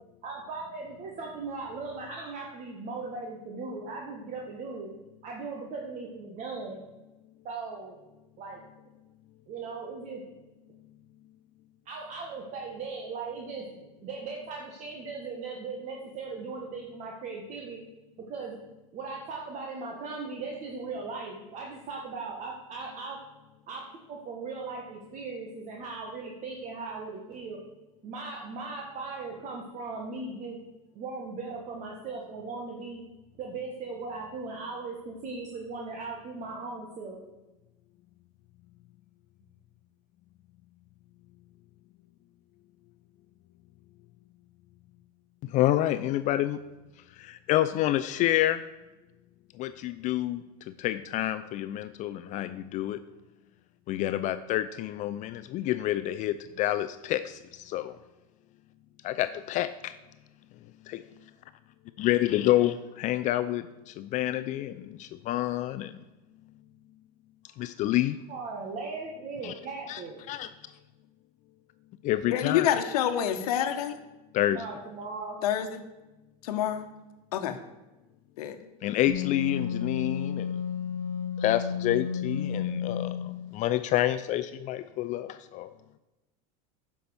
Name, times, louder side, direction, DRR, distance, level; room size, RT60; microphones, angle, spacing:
voice 1, 0.2-4.9 5.2-6.8 7.4-8.0 8.4-8.6 9.5-10.5 11.8-17.8 18.3-18.6 18.9-23.2 23.7-23.8 24.1-27.6 28.0-30.6 30.9-33.0 33.3-37.2 68.3-70.2 74.5-75.4, right 4 dB, 40° right, -1 dB, 1.6 m, -38 dB
voice 2, 45.4-46.6 47.1-48.6 49.6-53.0 53.9-58.0 59.0-59.9 60.9-61.0 62.0-66.0 67.6-68.2 69.4-69.5 69.9-70.0 70.3-70.5 72.0-72.7 74.3-74.6 78.8-80.5 81.4-85.7, left 14 dB, 40° left, 12 dB, 0.4 m, -28 dB
voice 3, 72.3-74.0 75.4-75.8 76.4-76.8 77.3-77.6 78.4-78.6, left 10 dB, 85° left, 8 dB, 1.2 m, -27 dB
Wind instrument woodwind instrument, 79.1-83.5, left 7 dB, 70° right, 3.1 m, -32 dB
9.6 x 6.0 x 6.9 m, 1.0 s
supercardioid pair, 130°, 19 cm